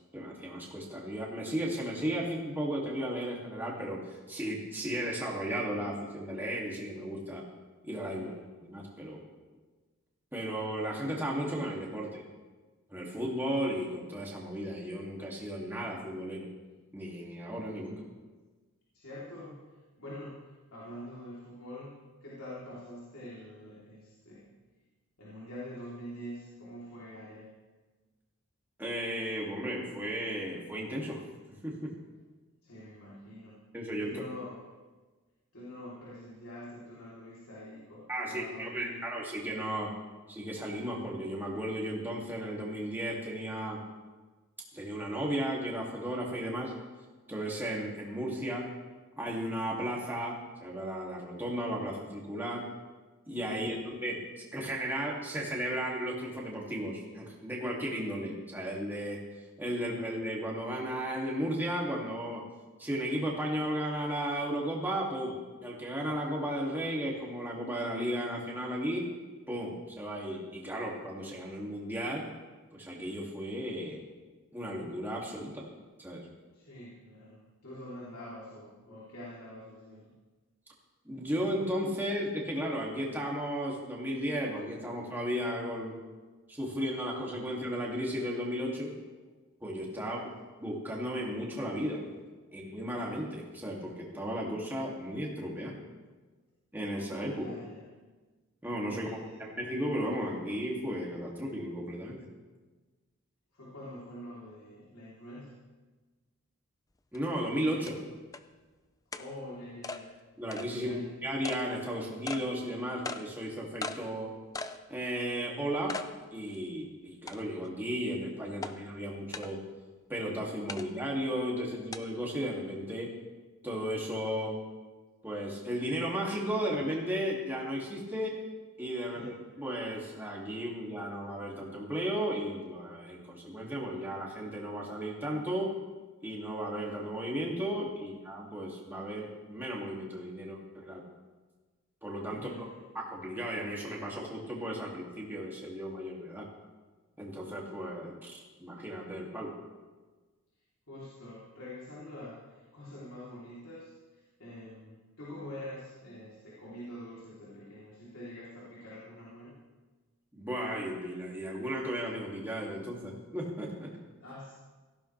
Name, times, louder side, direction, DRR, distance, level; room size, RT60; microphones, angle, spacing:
voice 1, 0.1-4.0 4.3-7.4 7.8-8.3 8.6-9.2 10.3-12.2 12.9-16.5 16.9-18.0 28.8-31.2 31.6-32.0 33.7-34.2 38.1-39.9 40.3-43.8 44.7-46.7 47.3-48.7 49.2-52.6 53.3-54.2 54.5-59.2 59.6-62.4 62.8-69.0 69.5-72.3 72.8-74.0 74.5-75.6 76.0-76.2 81.0-86.0 86.5-88.9 89.6-90.2 90.6-92.1 92.5-95.7 96.7-97.4 98.6-102.2 107.1-108.0 110.4-111.0 111.2-114.3 114.9-116.0 116.3-119.6 120.1-123.1 123.6-124.6 125.2-128.4 128.8-135.7 136.2-141.0 142.0-142.7 142.9-146.5 147.2-149.5 160.4-163.9, equal, 10° right, -4 dB, 2.5 m, -35 dB
voice 2, 18.9-22.0 22.2-24.5 25.2-27.5 32.6-33.6 34.0-34.7 35.5-39.1 53.5-53.8 76.5-80.1 90.0-90.2 97.3-97.9 98.9-99.4 103.5-105.6 109.1-110.2 110.7-111.1 129.1-129.4 142.3-142.9 150.9-159.6 164.2-164.5, left 1 dB, 75° left, -7 dB, 3.4 m, -46 dB
sound 1, 107.1-107.2 107.9-108.0 108.3-108.4 109.1-109.3 109.8-110.0 110.5-110.7 111.4-111.6 112.3-112.4 113.0-113.2 113.8-114.0 114.5-114.8 115.2-115.3 115.9-116.1 116.5-116.6 117.3-117.7 118.6-118.7 119.3-119.5 120.7-120.9 121.9-122.0, left 3 dB, 15° left, 0.5 m, -38 dB
18.0 x 15.0 x 3.4 m, 1.3 s
head